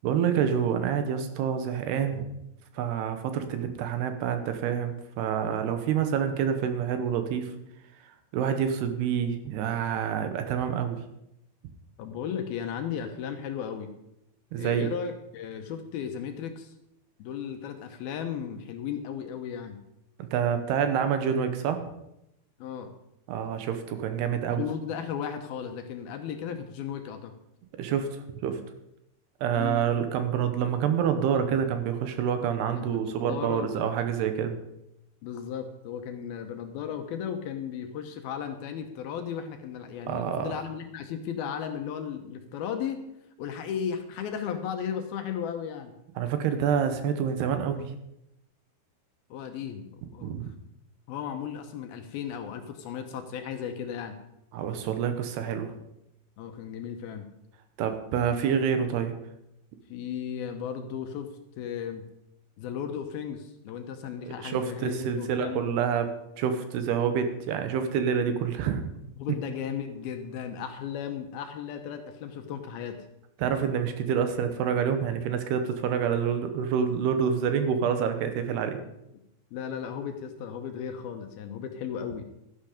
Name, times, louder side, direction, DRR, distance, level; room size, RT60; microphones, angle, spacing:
voice 1, 0.0-2.2 2.8-7.5 8.3-11.0 14.5-14.9 20.2-21.8 23.3-24.6 27.8-28.6 29.4-34.6 40.1-40.6 46.2-47.9 50.2-50.5 54.5-55.7 57.8-59.1 64.4-68.9 73.4-78.8, right 8 dB, 75° right, 8 dB, 3.0 m, -27 dB
voice 2, 12.0-13.9 14.6-16.7 17.2-19.8 22.6-22.9 24.5-27.3 29.6-29.8 32.8-33.7 35.2-43.0 43.4-45.9 49.3-50.3 51.1-54.2 56.4-57.2 59.9-61.3 61.6-62.0 62.6-65.6 69.2-73.0 79.5-82.3, left 8 dB, 75° left, 6 dB, 2.5 m, -35 dB
12.0 x 11.0 x 5.1 m, 0.84 s
omnidirectional pair, 4.9 m